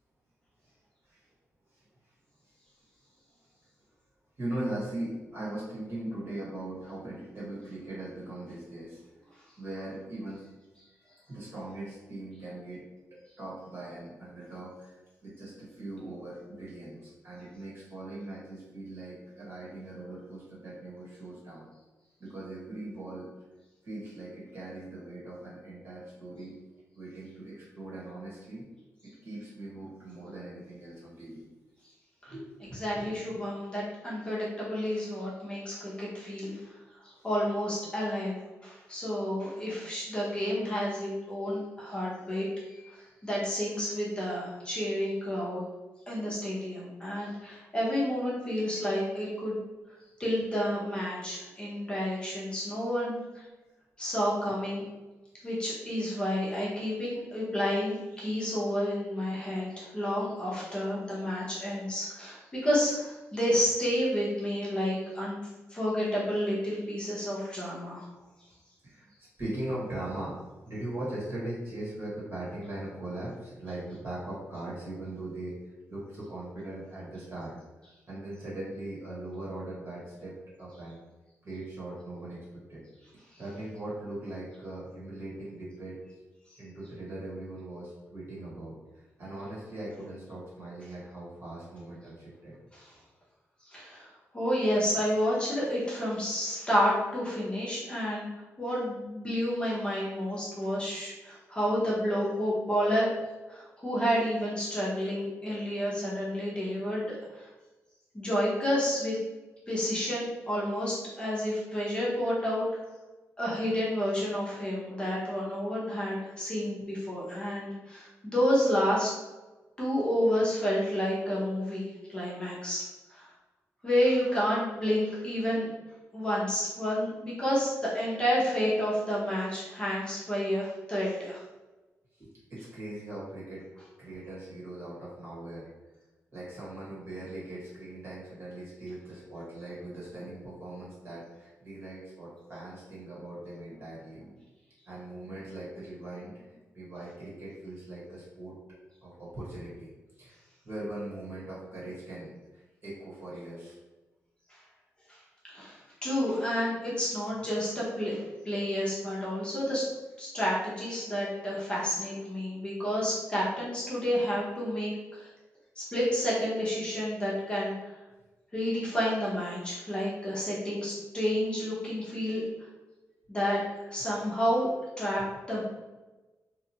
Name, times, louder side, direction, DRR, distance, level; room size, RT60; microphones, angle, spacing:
voice 1, 4.4-10.4 11.3-12.8 13.4-15.0 15.2-21.7 22.2-23.3 23.8-26.5 26.9-28.6 29.0-31.4 32.3-33.4 68.8-69.1 69.4-70.4 70.6-77.5 78.1-80.3 80.6-81.0 81.4-82.4 82.7-82.8 83.4-85.9 86.6-92.5 132.1-133.6 134.0-135.7 136.3-144.4 144.9-148.5 149.0-149.9 150.2-153.7, right 1 dB, 50° right, -7 dB, 1.4 m, -40 dB
voice 2, 32.7-36.5 37.0-38.4 38.6-45.6 46.1-49.6 50.2-53.4 54.0-54.8 55.4-65.4 65.7-68.0 83.3-83.4 92.7-92.9 93.7-98.3 98.6-103.1 103.5-107.0 107.3-107.5 108.1-109.2 109.7-112.8 113.4-119.1 119.8-121.8 122.1-123.3 123.8-125.7 126.1-131.4 154.5-154.6 155.1-155.2 155.5-159.8 160.2-165.3 165.8-167.9 168.5-172.4 173.3-173.6 173.9-174.7 175.0-175.6, equal, 20° left, -7 dB, 0.7 m, -30 dB
2.8 x 2.3 x 2.8 m, 1.1 s
wide cardioid pair, 155°, 5 cm